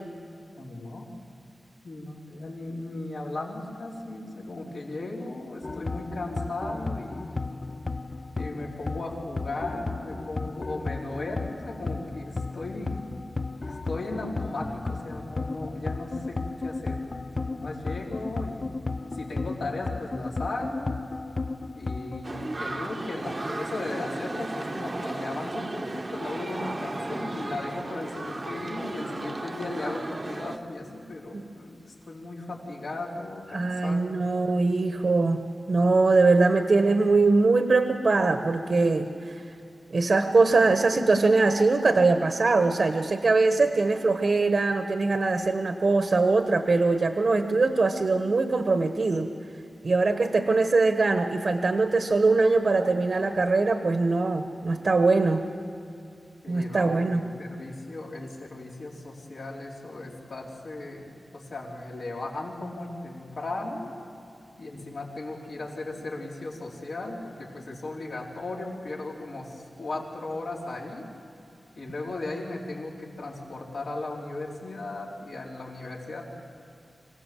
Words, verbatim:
un momento, no te ni, ni hablamos casi, o sea, como que llego, estoy muy cansado y, y me pongo a jugar, me pongo, o me duermo, o sea, como que estoy, estoy en automático, o sea, no, ya no sé qué hacer, más llego y si tengo tareas pues las hago y te digo que la, eso de hacerlas es como que me avanza un poquito, luego yo me canso y la dejo para el siguiente, el siguiente día le hago con cuidado y así, pero estoy muy fatigado. Ay, no, hijo, no, de verdad me tienes muy, muy preocupada porque esas cosas, esas situaciones así nunca te había pasado. O sea, yo sé que a veces tienes flojera, no tienes ganas de hacer una cosa u otra, pero ya con los estudios tú has sido muy comprometido. Y ahora que estés con ese desgano y faltándote solo un año para terminar la carrera, pues no, no está bueno. No está bueno. El servicio, el servicio social, eso de estarse, o sea, me levanto muy temprano y encima tengo que ir a hacer el servicio social, que pues es obligatorio, pierdo como cuatro horas ahí, y luego de ahí me tengo que transportar a la universidad, y a la universidad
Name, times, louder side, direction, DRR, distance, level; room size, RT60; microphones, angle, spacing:
voice 1, 0.6-1.1 1.8-7.4 8.4-13.1 13.6-18.8 19.1-21.0 21.8-34.1 34.4-34.7 56.4-63.9 64.6-71.1 71.7-76.2, left 2 dB, 75° left, -3 dB, 3.9 m, -36 dB
sound 1, 5.6-22.2, left 3 dB, 35° left, 0.6 m, -34 dB
sound 2, 22.2-30.6, right 2 dB, 30° right, 0.9 m, -34 dB
voice 2, 33.5-39.3 39.9-49.3 49.8-55.5 56.5-57.2, right 3 dB, 60° right, 7 dB, 1.2 m, -22 dB
25.5 x 17.0 x 7.6 m, 2.6 s
wide cardioid pair, 105°, 0 cm